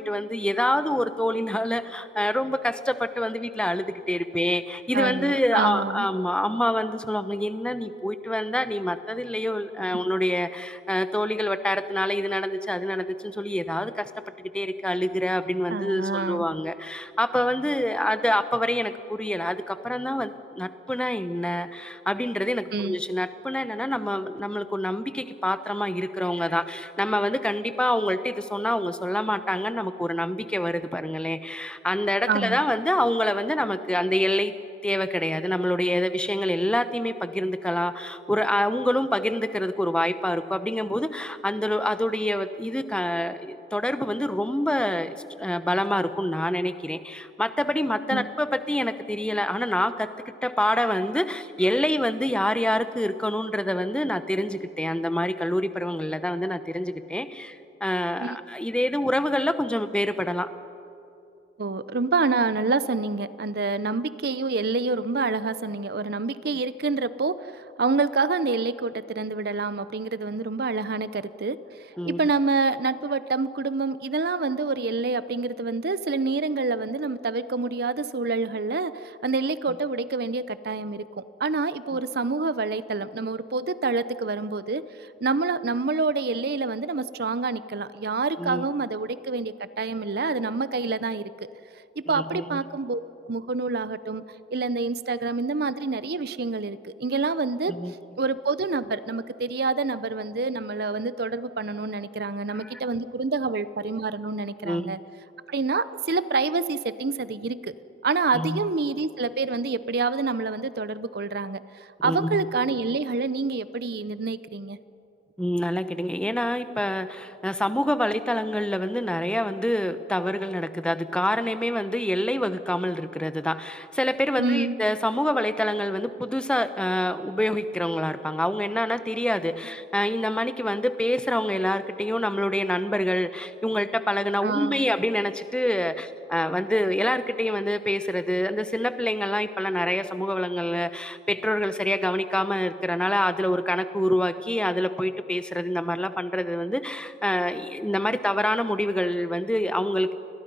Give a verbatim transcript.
வந்து ஏதாவது ஒரு தோழினால அ ரொம்ப கஷ்டப்பட்டு வந்து வீட்ல அழுதுகிட்டே இருப்பேன். இது வந்து ஆமா, அ ஆமா. ஆமா. அம்மா வந்து சொல்லுவாங்க, "என்ன நீ போயிட்டு வந்தா, நீ மத்தது இல்லையோ அ உன்னுடைய அ தோழிகள் வட்டாரத்தினால இது நடந்துச்சு, அது நடந்துச்சுன்னு சொல்லி ஏதாவது கஷ்டப்பட்டுக்கிட்டே இருக்க, அழுகுற" அப்படின்னு ஆ. வந்து சொல்லுவாங்க. அப்ப வந்து அது அப்ப வரையும் எனக்கு புரியல. அதுக்கப்புறம் தான் வந்து நட்புனா என்ன? அப்படின்றது எனக்கு ம். புரிஞ்சுச்சு. நட்புனா என்னன்னா, நம்ம நம்மளுக்கு ஒரு நம்பிக்கைக்கு பாத்திரமா இருக்கிறவங்க தான். நம்ம வந்து கண்டிப்பா அவங்கள்ட்ட இது சொன்னா அவங்க சொல்ல மாட்டாங்கன்னு நமக்கு ஒரு நம்பிக்கை வருது பாருங்களேன். அந்த இடத்துல ஆமா. தான் வந்து அவங்கள வந்து நமக்கு அந்த எல்லை தேவை கிடையாது. நம்மளுடைய எத விஷயங்கள் எல்லாத்தையுமே பகிர்ந்துக்கலாம். ஒரு அவங்களும் பகிர்ந்துக்கிறதுக்கு ஒரு வாய்ப்பா இருக்கும். அப்படிங்கும்போது அந்த அதோடைய இது க தொடர்பு வந்து ரொம்ப ஸ் அ பலமா இருக்கும்னு நான் நினைக்கிறேன். மத்தபடி மத்த ம். நட்ப பத்தி எனக்கு தெரியல. ஆனா நான் கத்துக்கிட்ட பாடம் வந்து எல்லை வந்து யார் யாருக்கு இருக்கணும்ன்றத வந்து நான் தெரிஞ்சுக்கிட்டேன். அந்த மாரி கல்லூரி பருவங்கள்ல தான் வந்து நான் தெரிஞ்சுக்கிட்டேன். அ ம். இதே இது உறவுகள்ல கொஞ்சம் வேறுபடலாம். ஓ! ரொம்ப ஆனா நல்லா சொன்னீங்க. அந்த நம்பிக்கையும், எல்லையும் ரொம்ப அழகா சொன்னீங்க. ஒரு நம்பிக்கை இருக்குன்றப்போ, அவங்களுக்காக அந்த எல்லைக்கோட்ட திறந்து விடலாம் அப்படிங்கிறது வந்து ரொம்ப அழகான கருத்து. இப்ப ம். நம்ம நட்பு வட்டம், குடும்பம் இதெல்லாம் வந்து ஒரு எல்லை அப்படிங்கிறது வந்து சில நேரங்கள்ல வந்து நம்ம தவிர்க்க முடியாத சூழல்கள்ல அந்த ம். எல்லைக்கோட்ட உடைக்க வேண்டிய கட்டாயம் இருக்கும். ஆனா, இப்போ ம். ஒரு சமூக வலைத்தளம், நம்ம ஒரு பொது தளத்துக்கு வரும்போது, நம்மள நம்மளோட எல்லையில வந்து நம்ம ஸ்ட்ராங்கா நிக்கலாம். ம். யாருக்காகவும் அத உடைக்க வேண்டிய கட்டாயம் இல்ல. அது நம்ம கையில தான் இருக்கு. இப்போ அப்படி ம். பார்க்கும்போது முகநூல் ஆகட்டும், இல்ல இந்த Instagram இந்த மாதிரி நெறைய விஷயங்கள் இருக்கு. இங்கெல்லாம் வந்து ம். ஒரு பொது நபர், நமக்கு தெரியாத நபர் வந்து நம்மள வந்து தொடர்பு பண்ணணும்னு நெனைக்கிறாங்க. நம்மகிட்ட வந்து குறுந்தகவல் பரிமாறணும்னு நெனைக்கிறாங்க. ம். அப்படின்னா, சில பிரைவசி செட்டிங்ஸ் அது இருக்கு. ஆனா, ம். அதையும் மீறி சில பேர் வந்து எப்படியாவது நம்மள வந்து தொடர்பு கொள்றாங்க. ம். அவங்களுக்கான எல்லைகள நீங்க எப்படி நிர்ணயிக்கிறீங்க? ம். நல்லா கேட்டீங்க. ஏன்னா, இப்ப அ சமூக வலைத்தளங்கள்ல வந்து நெறைய வந்து தவறுகள் நடக்குது. அதுக்கு காரணமே வந்து எல்லை வகுக்காமல் இருக்கிறது தான். சில பேர் வந்து ம். இந்த சமூக வலைத்தளங்கள் வந்து புதுசா அ உபயோகிக்கிறவங்களா இருப்பாங்க. அவங்க என்னன்னா தெரியாது. அ இந்த மணிக்கு வந்து பேசுறவங்க எல்லார்கிட்டயும் நம்மளுடைய நண்பர்கள், இவங்கள்ட்ட பழகுனா ஆ. உண்மை அப்படின்னு நெனைச்சிட்டு அ வந்து எல்லார்கிட்டயும் வந்து பேசுறது. அந்த சின்ன பிள்ளைங்கலாம் இப்பலாம் நெறைய சமூக வளங்கள்ல பெற்றோர்கள் சரியா கவனிக்காம இருக்கிறனால, அதுல ஒரு கணக்கு உருவாக்கி, அதுல போயிட்டு பேசுறது, இந்த மாரிலாம் பண்றது வந்து, அ இந்த மாரி தவறான முடிவுகள் வந்து அவங்களுக்கு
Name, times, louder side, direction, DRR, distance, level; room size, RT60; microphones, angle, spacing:
voice 1, 0.0-14.1 14.5-34.5 34.8-50.1 50.4-60.5 72.0-72.2 88.4-88.6 92.1-92.6 97.7-97.9 102.6-102.7 104.6-105.0 108.3-108.6 112.0-112.4 115.4-150.1, left 1 dB, 5° left, 11 dB, 0.8 m, -26 dB
voice 2, 4.9-6.1 15.7-16.5 22.7-23.0 32.3-32.6 48.1-48.3 58.2-58.4 61.6-81.0 81.4-84.8 85.2-91.5 92.1-93.0 93.3-94.2 94.5-97.7 98.2-105.0 105.5-107.7 108.0-114.8 124.4-124.7 134.4-134.9, right 4 dB, 60° right, 16 dB, 0.7 m, -27 dB
29.5 x 21.5 x 5.5 m, 2.7 s
head